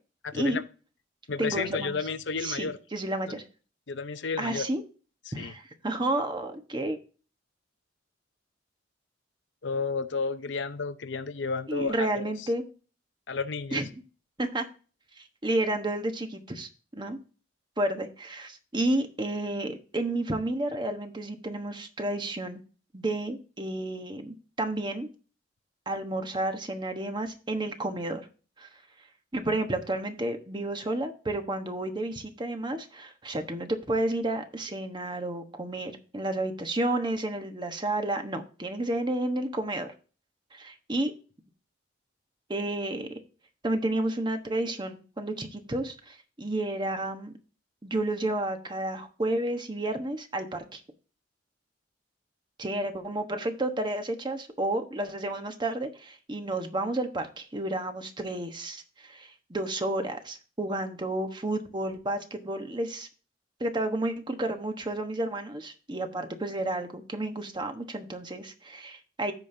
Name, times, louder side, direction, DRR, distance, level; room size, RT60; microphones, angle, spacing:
voice 1, 0.2-0.6 1.3-2.8 3.3-3.4 3.9-4.7 5.4-5.5 9.6-12.3 13.3-13.8, left 4 dB, 70° left, 11 dB, 0.7 m, -32 dB
voice 2, 1.4-1.9 2.4-3.4 4.4-4.8 5.3-7.0 11.7-12.6 13.7-13.9 14.4-14.7 15.2-17.2 17.8-22.6 22.9-25.1 25.9-28.2 28.6-28.7 29.3-39.9 40.5-41.1 42.5-43.2 43.6-47.3 47.8-50.8 52.6-63.1 63.6-69.3, right 1 dB, 25° right, 6 dB, 1.1 m, -31 dB
15.5 x 5.2 x 2.7 m, 0.36 s
head